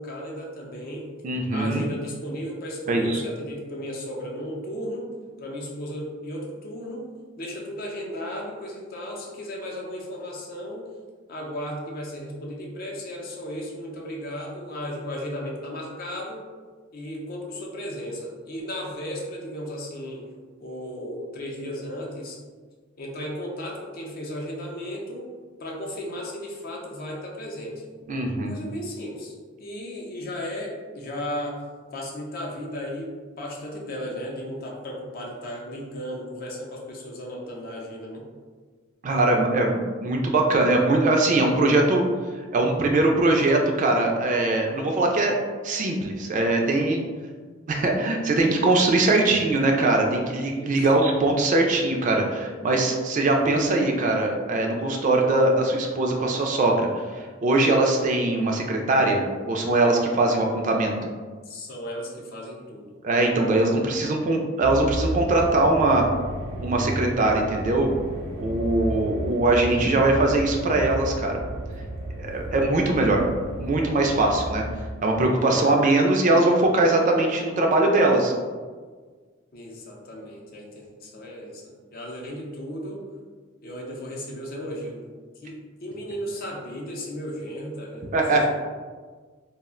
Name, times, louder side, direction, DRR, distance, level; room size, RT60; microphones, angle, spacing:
voice 1, 0.0-1.1 1.5-5.1 5.4-7.1 7.4-10.8 11.3-16.4 16.9-20.3 20.6-22.4 23.0-25.3 25.6-27.8 28.4-31.6 31.9-38.3 50.5-50.9 61.5-63.0 79.5-81.6 81.9-83.0 83.6-85.0 85.4-88.5, equal, 50° left, -1 dB, 0.5 m, -35 dB
voice 2, 1.2-1.8 2.9-3.2 28.1-28.5 39.0-42.0 42.5-45.3 45.6-47.0 47.7-59.2 59.5-60.9 63.0-66.0 66.6-67.9 68.4-71.4 72.2-73.2 73.6-74.6 75.0-78.3 88.1-88.5, right 2 dB, 40° right, 1 dB, 0.3 m, -21 dB
sound 1, 64.6-74.9, right 1 dB, 80° right, 0.7 m, -33 dB
2.4 x 2.1 x 3.6 m, 1.5 s
head